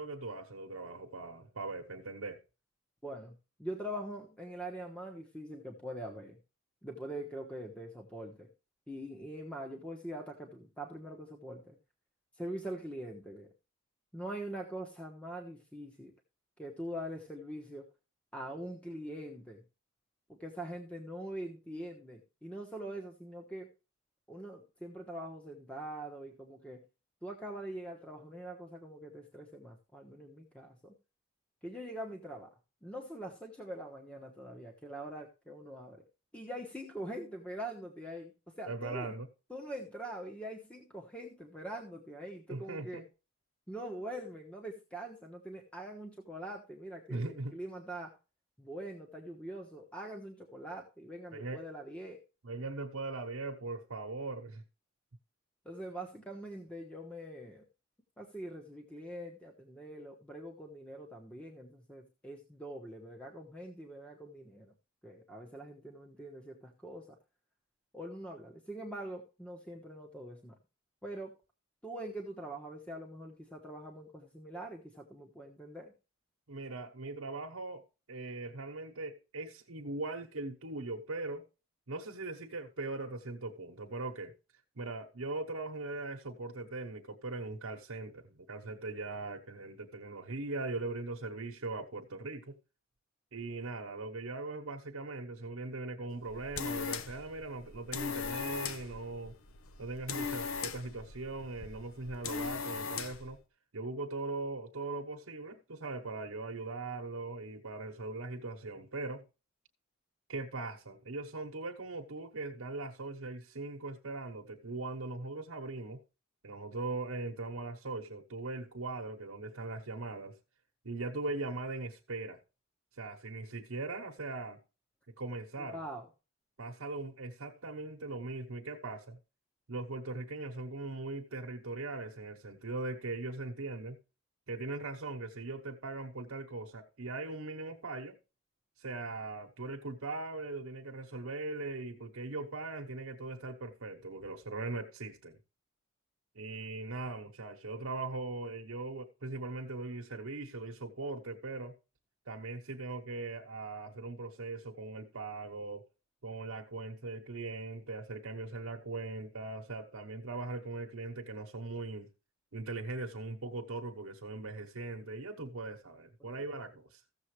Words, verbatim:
lo que tú haces en tu trabajo para pa ver, para entender. Bueno, yo trabajo en el área más difícil que puede haber, después de, creo que, de soporte. Y, y más, yo puedo decir hasta que está primero que soporte. Servicio al cliente. Que no hay una cosa más difícil que tú darle servicio a un cliente, porque esa gente no entiende. Y no solo eso, sino que uno siempre trabaja sentado y como que tú acabas de llegar al trabajo, no hay una cosa como que te estrese más, o al menos en mi caso, que yo llegué a mi trabajo, no son las ocho de la mañana todavía, que es la hora que uno abre, y ya hay cinco gente esperándote ahí. O sea, tú, Esperando. tú no entrabas y ya hay cinco gente esperándote ahí. Tú como que no duermen, no descansan, no tienen, hagan un chocolate. Mira que el clima está bueno, está lluvioso. Háganse un chocolate y vengan después Vengan, de las diez. vengan después de las diez, por favor. Entonces, básicamente, yo me, así, recibí clientes, atenderlo, brego con dinero también, entonces es doble, bregar con gente y bregar con dinero, que a veces la gente no entiende ciertas cosas, o uno habla. Sin embargo, no siempre, no todo es malo. Pero tú en que tú trabajas, a veces a lo mejor quizás trabajamos en cosas similares, quizás tú me puedes entender. Mira, mi trabajo eh, realmente es igual que el tuyo, pero no sé si decir que peor hasta cierto punto, pero ok. Mira, yo trabajo en el área de soporte técnico, pero en un call center. Un call center ya que es de tecnología, yo le brindo servicio a Puerto Rico. Y nada, lo que yo hago es básicamente, si un cliente viene con un problema, o que sea, mira, no, no tengo internet, no, no tengo esta situación, eh, no me funcionan los datos del teléfono. Yo busco todo lo, todo lo posible, tú sabes, para yo ayudarlo y para resolver la situación. Pero, ¿qué pasa? Ellos son, tú ves como tú que dan las ocho y hay cinco esperándote. Cuando nosotros abrimos, que nosotros eh, entramos a las ocho, tú ves el cuadro, que es donde están las llamadas, y ya tú ves llamada en espera. O sea, si ni siquiera, o sea, que comenzar, Wow. pasa lo- exactamente lo mismo. ¿Y qué pasa? Los puertorriqueños son como muy territoriales en el sentido de que ellos entienden que tienen razón, que si ellos te pagan por tal cosa y hay un mínimo fallo, o sea, tú eres culpable, tú tienes que resolverle y porque ellos pagan, tiene que todo estar perfecto, porque los errores no existen. Y nada, muchachos, yo trabajo, eh, yo principalmente doy servicio, doy soporte, pero también sí tengo que ah, hacer un proceso con el pago, con la cuenta del cliente, hacer cambios en la cuenta, o sea, también trabajar con el cliente que no son muy inteligentes, son un poco torpes porque son envejecientes, y ya tú puedes saber, por ahí va la cosa.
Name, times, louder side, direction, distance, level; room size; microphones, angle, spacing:
voice 1, 0.0-2.4 38.7-39.3 42.5-43.0 47.1-47.6 51.3-51.6 52.4-54.6 76.5-77.8 78.1-81.5 81.9-84.3 84.8-92.6 93.3-99.3 99.8-103.4 103.7-109.2 110.3-116.0 116.4-120.4 120.8-122.4 123.0-124.6 125.2-125.8 126.6-129.2 129.7-134.0 134.5-138.1 138.8-145.4 146.3-151.7 152.3-155.8 156.2-162.1 162.5-167.0, right 3 dB, 80° right, 1.1 m, -40 dB
voice 2, 3.0-6.4 6.8-8.5 8.9-11.8 12.3-13.5 14.1-16.1 16.6-17.9 18.3-19.6 20.3-23.7 24.3-26.8 27.2-30.9 31.6-32.5 32.8-36.0 36.3-39.1 39.5-43.0 43.7-48.1 48.6-52.2 55.6-57.6 58.2-64.7 65.0-67.2 67.9-70.6 71.0-71.3 71.8-75.9 125.6-126.1 166.2-166.4, right 1 dB, 5° left, 1.1 m, -43 dB
sound 1, 96.2-103.3, left 6 dB, 75° left, 0.8 m, -39 dB
15.0 x 7.0 x 3.2 m
head